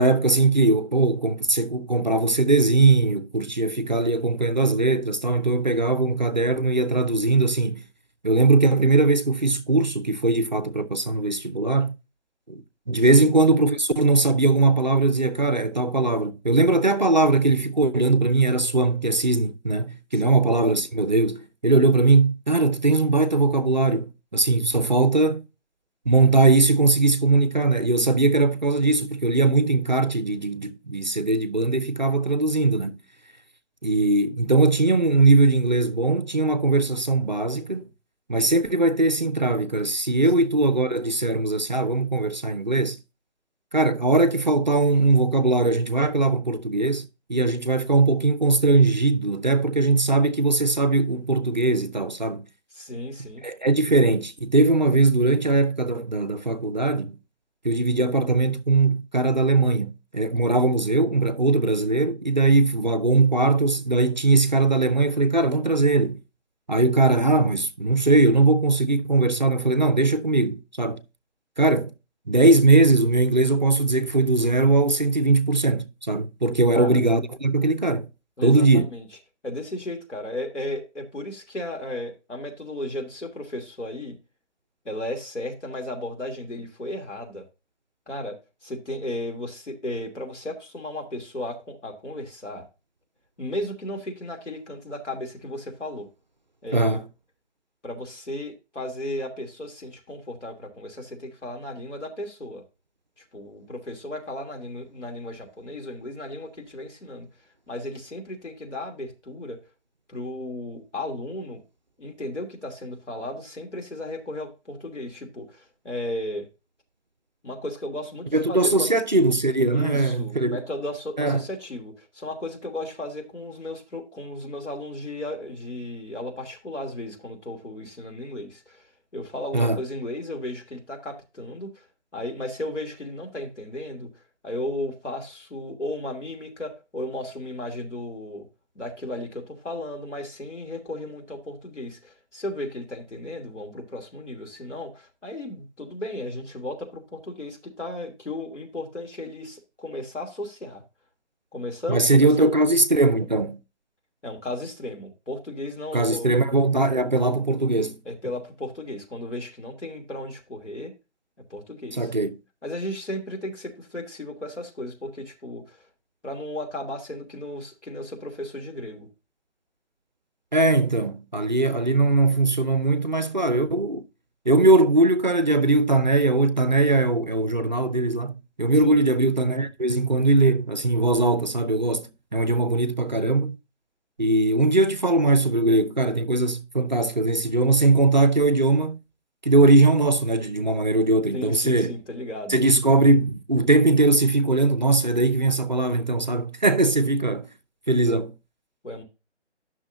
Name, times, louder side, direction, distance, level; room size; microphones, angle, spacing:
voice 1, 0.0-7.8 8.2-11.9 12.5-25.5 26.1-33.0 33.8-37.9 38.3-43.0 43.7-52.5 53.4-57.2 57.6-66.2 66.7-71.0 71.6-71.9 72.3-78.1 78.4-78.9 96.7-97.0 118.3-120.6 121.2-121.5 129.5-129.8 151.9-153.6 155.9-158.0 161.9-162.4 170.5-174.0 174.5-183.6 184.2-189.0 189.4-192.0 192.5-197.5 197.9-198.3, right 2 dB, 40° right, 0.5 m, -20 dB
voice 2, 52.7-53.4 76.7-76.9 78.4-79.1 79.4-84.2 84.8-87.4 88.1-88.4 88.6-92.7 93.4-96.1 96.6-97.0 97.8-102.6 103.3-107.3 107.7-109.6 110.1-111.6 112.0-116.5 117.4-118.9 119.7-128.9 129.1-131.7 132.1-134.1 134.4-138.5 138.7-150.8 151.5-152.5 154.2-156.3 158.0-160.9 161.5-162.1 162.6-165.8 166.2-169.1 178.8-179.0 191.3-192.6 198.1-198.2 198.8-199.0, left 1 dB, 75° left, 2.8 m, -35 dB
10.5 x 6.1 x 2.8 m
figure-of-eight pair, 155°, 36 cm